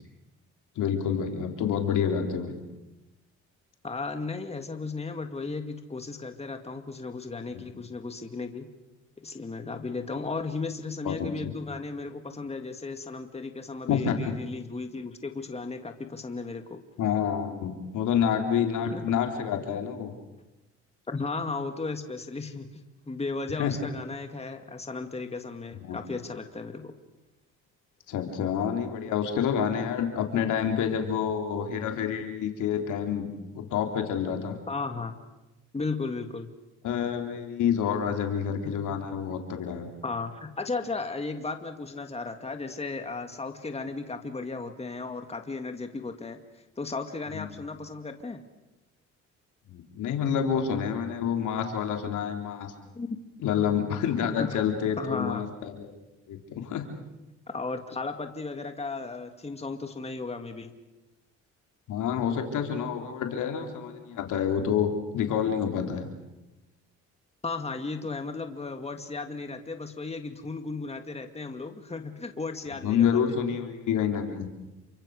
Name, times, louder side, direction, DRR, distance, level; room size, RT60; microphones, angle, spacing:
voice 1, 0.8-2.6 11.0-11.5 13.9-14.2 17.0-20.1 23.6-23.7 25.9-26.0 28.1-33.3 33.6-34.6 36.8-39.9 47.3-47.5 49.7-52.7 53.4-55.9 56.3-56.9 61.9-66.1 72.8-74.5, left 8 dB, 80° left, 4 dB, 3.7 m, -28 dB
voice 2, 3.8-8.7 9.2-16.8 18.9-19.0 21.1-26.9 34.7-35.2 35.7-36.5 40.0-46.4 46.8-48.4 52.9-53.2 54.4-54.6 55.0-55.5 57.5-60.7 67.4-73.2, left 3 dB, 20° left, 6 dB, 2.2 m, -35 dB
28.5 x 25.0 x 6.6 m, 1.0 s
cardioid pair, 90°, 30 cm